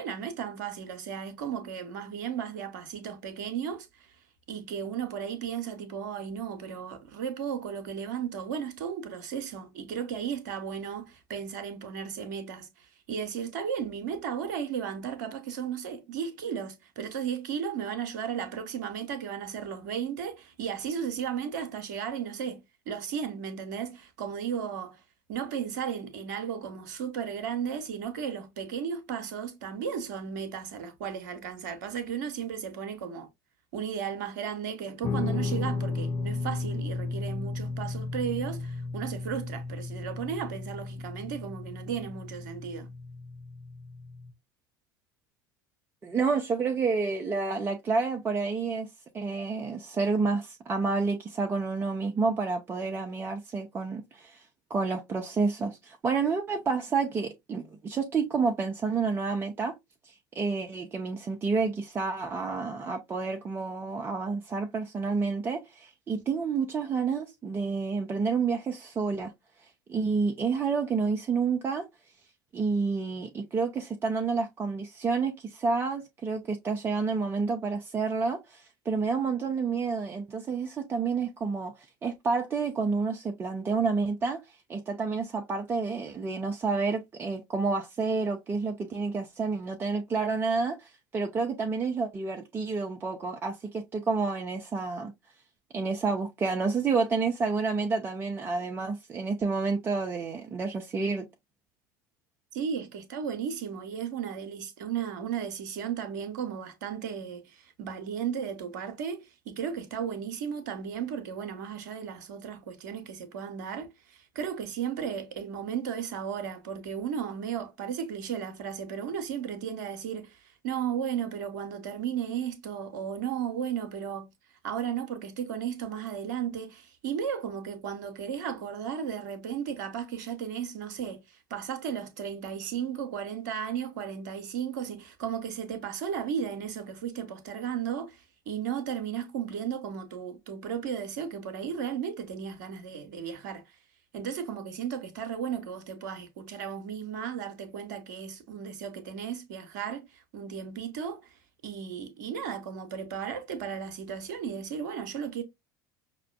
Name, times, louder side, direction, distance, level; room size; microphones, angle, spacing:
voice 1, 0.0-4.1 4.5-25.0 25.3-33.3 33.7-42.9 102.5-124.3 124.6-143.6 144.1-155.4, right 8 dB, 60° right, 0.8 m, -35 dB
Guitar, 35.0-44.3, left 3 dB, 25° left, 0.5 m, -34 dB
voice 2, 46.0-48.9 49.1-54.4 54.7-59.7 60.0-69.3 69.9-71.9 72.5-81.7 82.0-84.4 84.7-95.1 95.7-101.3, right 4 dB, 20° right, 0.5 m, -29 dB
5.7 x 2.2 x 2.4 m
figure-of-eight pair, 70°, 11 cm